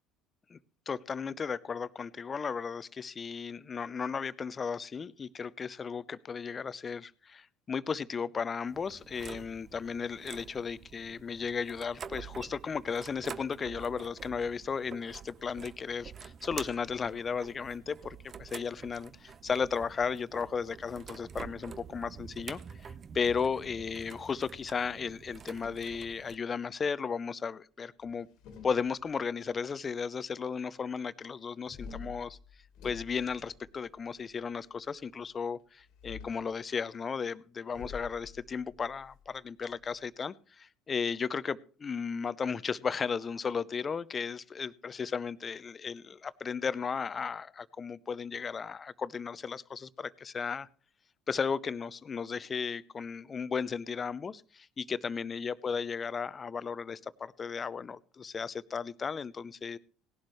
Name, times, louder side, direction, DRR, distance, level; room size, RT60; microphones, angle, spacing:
voice 1, 0.9-28.3 28.6-32.4 32.8-50.7 51.3-59.8, left 6 dB, 35° left, 19 dB, 0.7 m, -35 dB
sound 1, 8.7-26.4, right 7 dB, 40° right, 0.8 m, -48 dB
sound 2, 25.3-26.7 28.0-29.4 31.6-34.2 35.8-36.5 37.7-40.1, left 5 dB, 60° left, 1.7 m, -49 dB
18.5 x 11.5 x 3.2 m, 0.40 s
hypercardioid pair, 65°, 0 cm